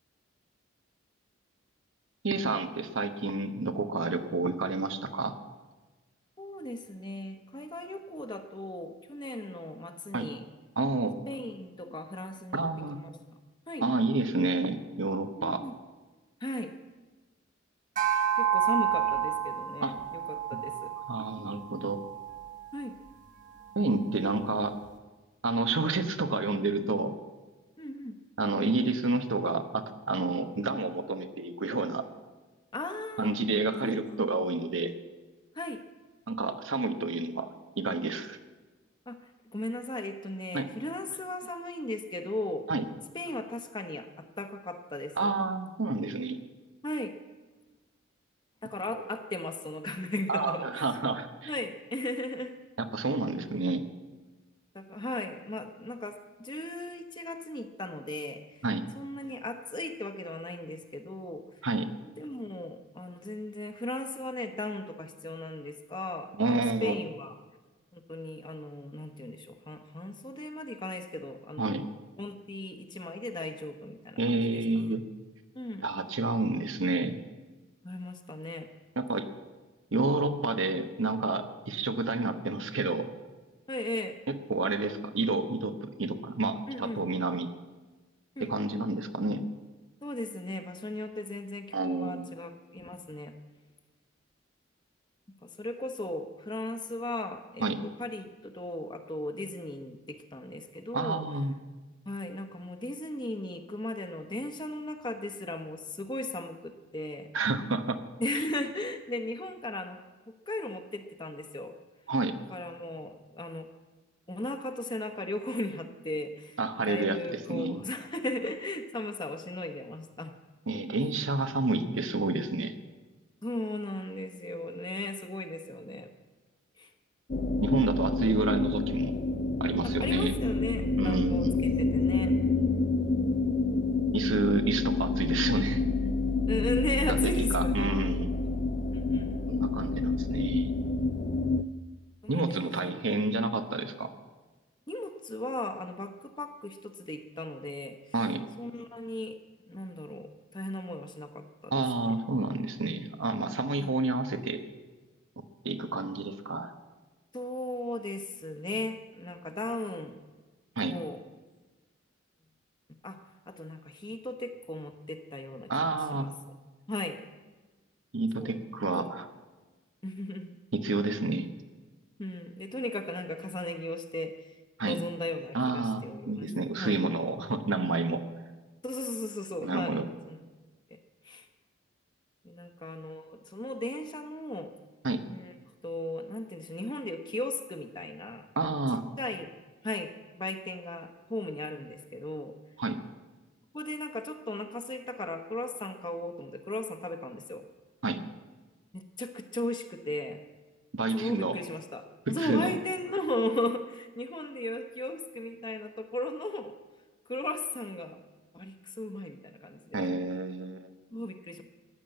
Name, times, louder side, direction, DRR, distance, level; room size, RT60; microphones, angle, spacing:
voice 1, 2.2-5.3 10.1-10.3 10.8-11.2 12.5-13.0 13.8-15.6 19.8-19.9 21.1-22.0 23.8-24.7 25.4-27.1 28.4-32.0 33.2-34.9 36.3-37.5 37.8-38.4 40.5-40.7 42.7-42.8 45.2-46.4 50.3-51.5 52.8-53.8 58.6-58.8 61.6-61.9 66.4-66.9 71.6-71.8 74.2-75.0 75.8-77.2 79.0-79.3 79.9-83.1 84.3-87.5 88.4-89.4 91.7-92.3 97.6-97.8 100.9-101.5 107.3-108.0 112.1-112.3 116.6-117.8 120.7-122.7 127.6-129.1 129.6-130.3 131.0-131.5 134.1-135.8 137.2-138.3 139.5-140.7 142.3-144.1 148.1-148.4 151.7-154.6 155.6-156.7 160.8-160.9 165.7-166.3 168.1-169.3 170.7-171.5 174.8-175.0 175.5-178.2 179.6-180.1 185.0-185.2 188.6-189.0 192.8-193.0 198.0-198.2 200.9-201.6 202.3-202.7 209.9-210.9, right 3 dB, 80° right, 8 dB, 1.1 m, -29 dB
voice 2, 6.4-10.4 11.3-13.2 13.7-13.8 15.4-15.7 16.4-16.7 18.4-20.9 22.7-23.0 27.8-28.2 32.7-33.4 33.8-34.0 35.5-35.8 39.1-42.6 43.1-45.3 46.8-47.1 48.6-50.9 51.4-52.6 54.7-58.6 58.9-61.4 62.2-67.3 67.9-71.8 72.2-74.9 75.5-75.8 77.8-78.7 83.7-84.2 86.7-87.0 88.4-88.5 90.0-93.3 95.4-101.2 102.1-107.3 108.2-110.0 110.5-111.7 112.5-113.7 114.3-116.6 116.9-120.3 120.7-120.8 123.4-126.1 126.8-126.9 129.8-132.3 136.5-137.9 138.9-139.4 142.2-143.2 144.9-148.1 148.6-149.4 149.7-152.1 153.8-153.9 157.3-160.2 160.8-161.2 163.0-163.2 163.5-166.3 166.9-167.2 168.4-168.6 169.0-169.1 170.0-170.6 172.2-174.6 174.8-176.5 176.8-177.0 178.8-180.4 180.9-181.0 181.2-181.5 182.4-184.7 185.3-185.5 185.8-188.5 189.2-189.5 189.8-192.5 193.7-197.6 198.9-200.4 201.1-206.7 207.3-208.2 208.5-210.1 211.1-211.6, left 1 dB, 25° left, 7 dB, 1.1 m, -37 dB
sound 1, 18.0-22.5, right 9 dB, 45° right, 1.2 m, -30 dB
sound 2, 127.3-141.6, left 3 dB, 40° left, 0.5 m, -28 dB
14.5 x 10.5 x 7.8 m, 1.2 s
head